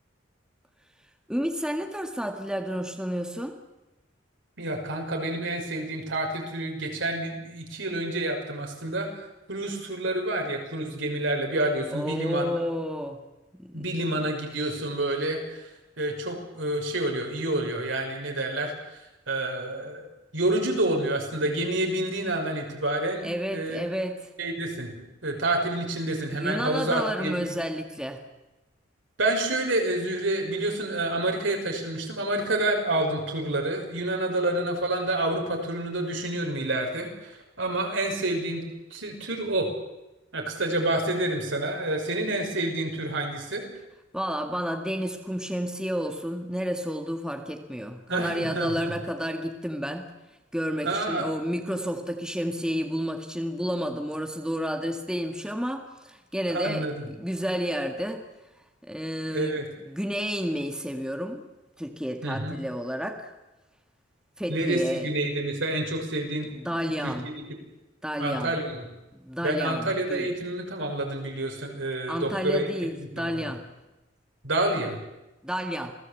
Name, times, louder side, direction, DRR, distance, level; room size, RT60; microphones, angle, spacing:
voice 1, 1.3-3.5 11.9-13.2 13.6-13.9 23.2-24.3 26.4-28.2 44.1-50.1 50.5-56.9 57.2-58.2 58.8-59.6 59.9-61.4 61.8-63.3 64.4-65.1 66.4-67.3 68.0-68.6 69.2-70.3 72.1-73.6 75.4-75.9, equal, 5° right, 4 dB, 2.0 m, -31 dB
voice 2, 4.6-9.1 9.5-12.5 13.7-15.7 16.0-19.0 19.3-20.1 20.3-23.8 24.4-24.9 25.2-27.4 29.2-38.6 38.9-39.7 40.3-43.7 48.1-49.0 50.8-51.2 56.5-57.0 59.2-59.7 62.2-62.6 64.5-66.5 67.0-67.1 68.2-68.8 69.4-72.7 73.1-73.5 74.4-75.0, right 1 dB, 70° right, 2 dB, 6.1 m, -28 dB
28.0 x 18.5 x 8.5 m, 1.0 s
head